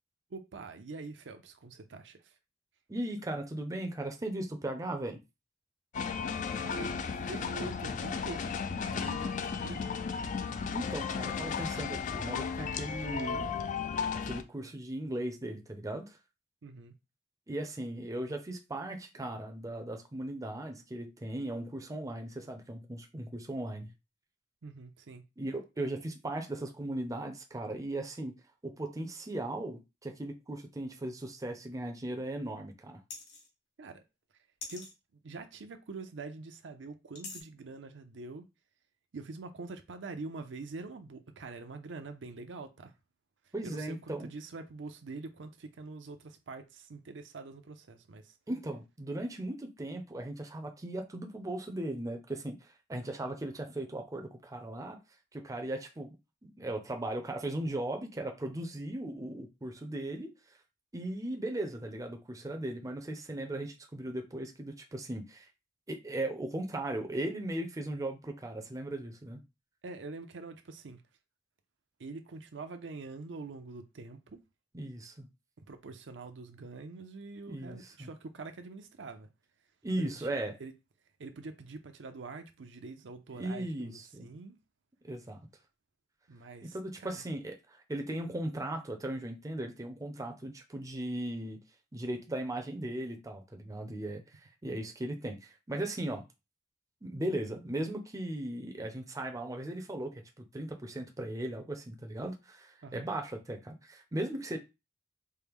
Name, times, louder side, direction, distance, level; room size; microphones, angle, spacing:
voice 1, 0.3-2.3 6.6-7.0 7.3-8.5 8.9-9.3 9.6-9.9 16.6-16.9 24.6-25.2 33.8-34.0 34.7-34.9 35.2-38.5 39.1-42.9 43.4-48.4 69.8-71.0 72.0-74.4 75.7-79.3 80.0-80.7 81.2-84.6 86.3-87.2 102.8-103.1, right 3 dB, 75° right, 0.5 m, -45 dB
voice 2, 2.9-5.2 10.7-13.5 14.2-16.2 17.5-23.9 25.4-28.4 28.6-33.0 43.5-44.3 48.5-55.0 55.3-60.3 60.9-65.5 65.9-69.4 74.7-75.3 77.5-78.1 79.8-80.6 83.3-84.3 85.0-85.4 86.6-91.6 91.9-96.2 97.0-104.6, right 1 dB, 20° right, 0.5 m, -37 dB
sound 1, 5.9-14.4, left 6 dB, 45° left, 0.3 m, -34 dB
sound 2, 33.1-33.5 34.6-34.9 37.2-37.4, left 4 dB, 75° left, 1.1 m, -43 dB
4.4 x 2.1 x 3.5 m
head